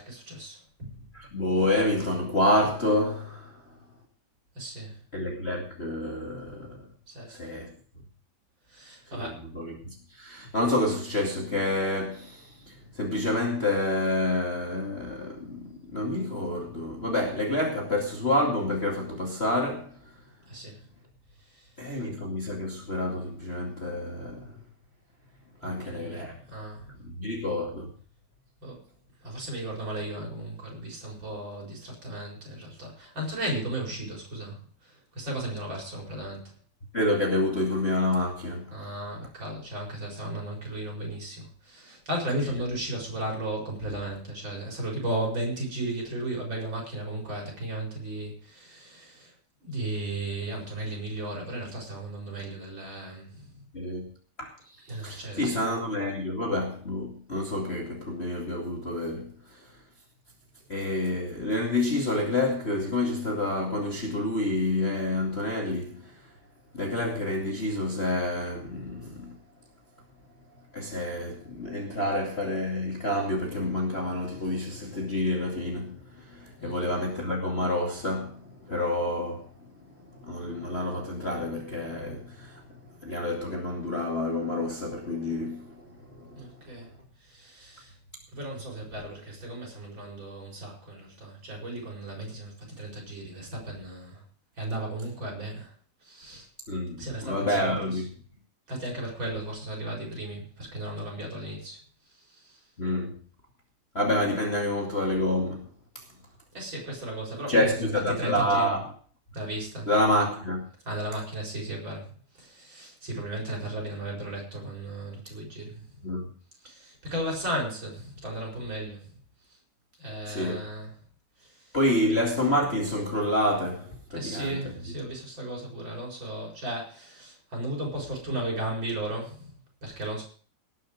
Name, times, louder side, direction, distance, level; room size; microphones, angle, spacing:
voice 1, 0.0-1.0 4.5-5.0 7.1-7.4 8.7-9.5 20.5-20.9 21.4-22.0 25.6-26.9 28.6-28.8 29.2-36.5 38.7-49.3 49.6-53.6 54.9-55.6 76.6-76.8 86.3-86.9 87.2-88.0 88.3-94.2 94.6-95.7 96.0-96.5 97.0-98.0 98.7-101.8 102.1-102.6 106.5-108.7 109.3-109.9 110.9-115.9 116.6-119.1 120.0-120.9 121.4-121.8 124.1-130.2, right 1 dB, 25° right, 7.0 m, -35 dB
voice 2, 1.1-3.8 5.1-6.8 7.3-7.7 9.1-20.0 21.8-24.6 25.6-26.4 27.0-27.9 36.9-38.9 53.7-54.1 54.4-59.8 60.7-66.3 66.7-69.4 70.7-79.7 80.0-86.6 96.7-98.1 102.8-103.2 103.9-105.7 105.9-106.0 107.5-108.9 109.8-110.6 116.0-116.3 120.2-120.6 121.7-124.7, left 1 dB, 50° left, 0.7 m, -28 dB
18.5 x 9.2 x 5.1 m
omnidirectional pair, 5.7 m